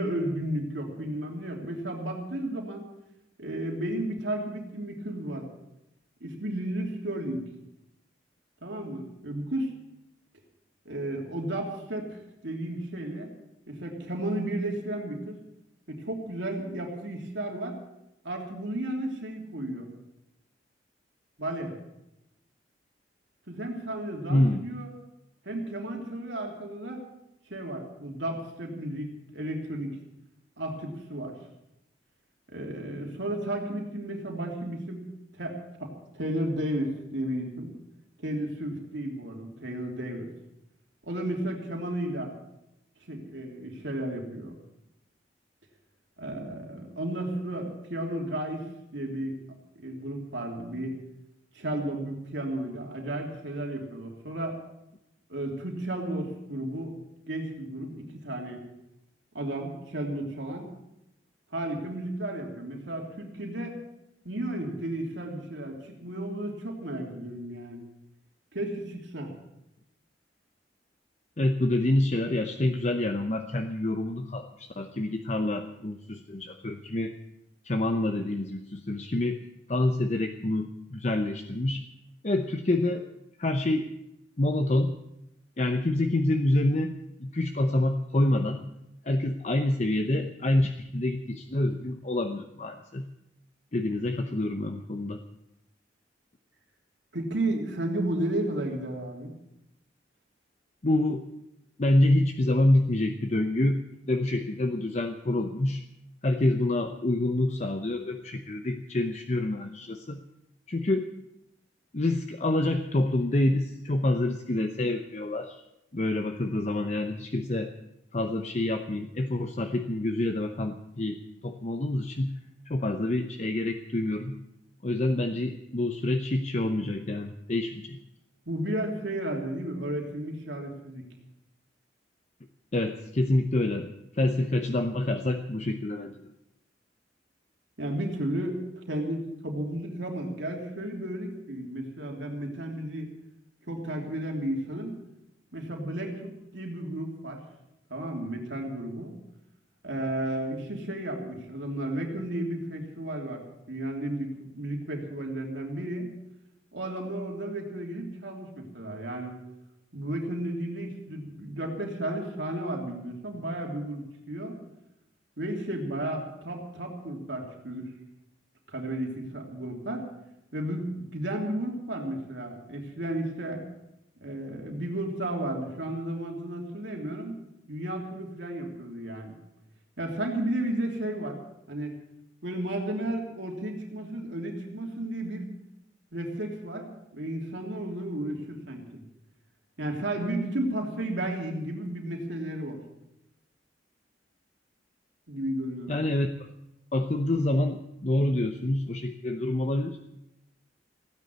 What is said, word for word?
Özgünlük yok, bilmem ne yok. Mesela baktığın zaman e, benim bir takip ettiğim bir kız var. İsmi Linda Sterling. Tamam mı? E, bu kız e, o dubstep dediğim şeyle mesela kemanı birleştiren bir kız ve çok güzel yaptığı işler var. Artık bunun yanına şey koyuyor. Bale. Kız hem sahnede dans hmm. ediyor, hem keman çalıyor, arkada da şey var, bu dubstep müzik, elektronik altyapısı var. Ee, sonra takip ettiğim mesela başka bir isim Taylor Davis diye bir isim. Taylor Swift değil bu arada, Taylor Davis. O da mesela kemanıyla şey, e, şeyler yapıyor. Ee, ondan sonra Piano Guys diye bir e, grup vardı, bir cello, bir piyanoyla acayip şeyler yapıyorlar. Sonra e, Two Cellos grubu, genç bir grup, iki tane adam cello çalan harika müzikler yapıyor. Mesela Türkiye'de niye öyle deneysel bir şeyler çıkmıyor, onları çok merak ediyorum yani. Keşke çıksa. Evet, bu dediğiniz şeyler gerçekten güzel yani. Onlar kendi yorumunu katmışlar. Kimi gitarla bunu süslemiş, atıyorum. Kimi kemanla dediğiniz gibi süslemiş. Kimi dans ederek bunu güzelleştirmiş. Evet, Türkiye'de her şey monoton. Yani kimse kimsenin üzerine iki üç basamak koymadan herkes aynı seviyede, aynı şekilde gittiği için de özgün olabilir maalesef. Dediğinize katılıyorum ben bu konuda. Peki sence bu nereye kadar gider abi? Bu bence hiçbir zaman bitmeyecek bir döngü ve bu şekilde bu düzen kurulmuş. Herkes buna uygunluk sağlıyor ve bu şekilde de gideceğini düşünüyorum ben açıkçası. Çünkü risk alacak bir toplum değiliz. Çok fazla riski de sevmiyorlar. Böyle bakıldığı zaman yani hiç kimse fazla bir şey yapmayayım, efor sarf etmeyeyim gözüyle de bakan bir toplum olduğumuz için çok fazla bir şeye gerek duymuyorum. O yüzden bence bu süreç hiç şey olmayacak yani, değişmeyecek. Bu biraz şey herhalde değil mi? Öğretilmiş çaresizlik. Evet, kesinlikle öyle. Felsefi açıdan bakarsak bu şekilde bence. Yani bir türlü kendi kabuğumuzu kıramadık. Gerçi şöyle bir örnek vereyim. Mesela ben metal müziği çok takip eden bir insanım. Mesela Black Sabbath diye bir grup var. Tamam mı? Metal grubu. Ee, işte şey yapmış adamlar. Wacken diye bir festival var. Dünyanın en büyük müzik festivallerinden biri. O adamlar orada Wacken'a gidip çalmış mesela. Yani bu Wacken dediğinde işte dört beş tane sahne var bilmiyorsan. Bayağı bir grup çıkıyor. Ve şey bayağı top top gruplar çıkıyor. Kademeli gruplar. Ve bu, giden bir grup var mesela. Eskiden işte e, bir grup daha vardı. Şu anda zamanını hatırlayamıyorum. Dünya turu falan yapıyordu yani. Ya sanki bir de bizde şey var. Hani böyle malzemeler ortaya çıkmasın, öne çıkmasın diye bir refleks var. Ve insanlar onunla uğraşıyor sanki. Yani sadece bütün pastayı ben yiyeyim gibi bir meseleleri var. Gibi görüyorum. Yani evet, bakıldığı zaman doğru diyorsunuz. O şekilde bir durum olabilir.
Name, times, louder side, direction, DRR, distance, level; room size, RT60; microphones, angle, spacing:
voice 1, 0.0-2.9 3.4-5.5 6.2-7.5 8.6-9.7 10.8-13.3 13.7-15.3 15.9-17.8 18.2-19.9 21.4-21.8 23.5-24.9 25.4-27.0 27.5-30.0 30.6-31.3 32.5-35.1 35.3-37.7 38.2-40.3 41.0-42.3 43.1-44.5 46.2-48.7 48.9-49.4 49.7-51.0 51.5-54.6 55.3-57.0 57.3-58.6 59.3-60.7 61.5-63.8 64.2-67.8 68.5-69.3 78.1-78.3 97.1-99.3 128.5-131.0 137.8-143.1 143.6-144.9 145.5-147.4 147.9-149.1 149.8-153.4 153.7-156.1 156.7-159.4 159.9-164.6 165.4-167.9 168.7-170.0 170.5-173.6 174.2-177.4 177.7-179.3 180.0-181.4 181.7-182.0 182.4-185.5 186.1-189.0 189.8-192.8 195.3-196.0, right 1 dB, 85° right, 1 dB, 3.3 m, -33 dB
voice 2, 24.3-24.6 71.4-77.1 77.6-79.4 79.7-81.8 82.2-83.1 83.4-83.9 84.4-84.9 85.6-86.9 87.2-88.6 89.1-93.1 93.7-95.2 100.8-101.2 101.8-105.8 106.2-110.2 110.7-111.1 111.9-115.6 115.9-117.7 118.1-122.3 122.7-124.4 124.8-128.0 132.7-133.9 134.1-136.3 195.9-196.3 196.9-200.0, left 1 dB, 40° left, 6 dB, 0.8 m, -27 dB
16.5 x 9.9 x 8.1 m, 0.87 s
head